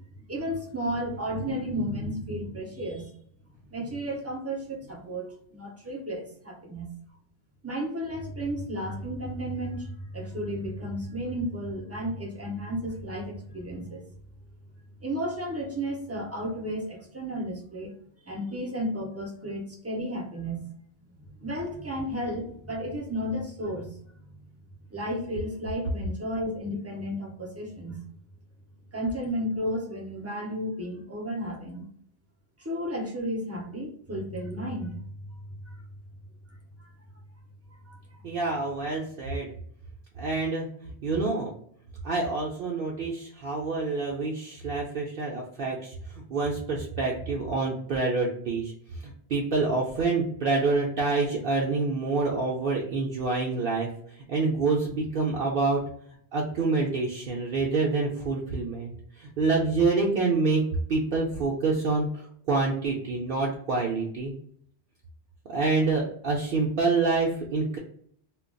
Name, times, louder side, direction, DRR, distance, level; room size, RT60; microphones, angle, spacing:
voice 1, 0.3-3.1 3.7-6.9 7.6-14.1 15.0-17.9 18.2-20.7 21.4-23.9 24.9-28.0 28.9-31.9 32.6-35.0 35.6-35.8 37.9-38.2, equal, 20° right, -1 dB, 0.4 m, -33 dB
voice 2, 38.2-39.5 40.2-41.5 42.0-45.9 46.3-48.7 49.0-53.9 54.3-55.8 56.3-58.9 59.2-60.6 60.9-62.1 62.5-64.3 65.5-67.8, right 3 dB, 60° right, -2 dB, 0.7 m, -27 dB
2.2 x 2.2 x 3.6 m, 0.64 s
omnidirectional pair, 1.2 m